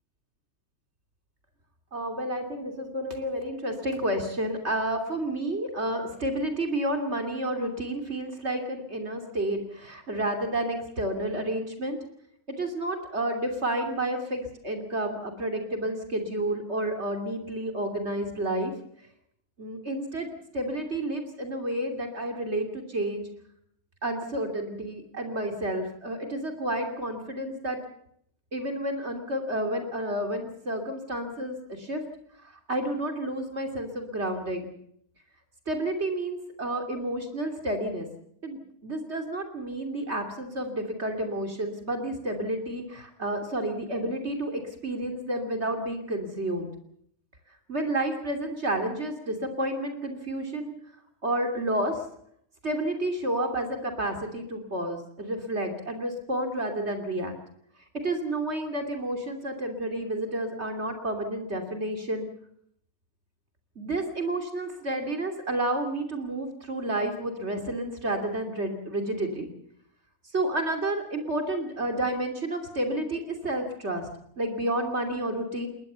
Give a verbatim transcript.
Uh, well, I think this is going to be a very interesting question. Uh, for me, uh, stability beyond money or routine feels like an inner state rather than external arrangement. It is not uh, defined by a fixed income, a predictable schedule, or a neatly organized life. Mm, Instead, stability lives in a way that I relate to change, uncertainty, and myself. Uh, it is a quiet confidence that even when unco- uh, when uh, when circumstances shift, I do not lose my sense of grounding. Stability means uh, emotional steadiness. It, this does not mean the absence of difficult emotions, but the stability, uh, sorry, the ability to experience them without being consumed. When life presents challenges, disappointment, confusion, or loss, stability show up as a capacity to pause, reflect, and respond rather than react. It is knowing that emotions are temporary, visitors are not permanent definition. This emotional steadiness allow me to move through life with resilience rather than rid- rigidity. So, another important uh, dimension of stability is self trust, like beyond money or routine.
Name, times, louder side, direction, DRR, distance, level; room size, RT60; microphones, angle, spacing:
voice 1, 1.9-12.0 12.5-18.7 19.6-23.3 24.0-27.8 28.5-32.0 32.4-34.7 35.7-38.1 38.4-46.7 47.7-50.7 51.2-52.0 52.6-57.4 57.9-62.3 63.7-69.5 70.3-74.1 74.4-75.7, right 1 dB, 50° right, 5 dB, 3.3 m, -30 dB
21.0 x 19.5 x 7.0 m, 0.69 s
omnidirectional pair, 1.5 m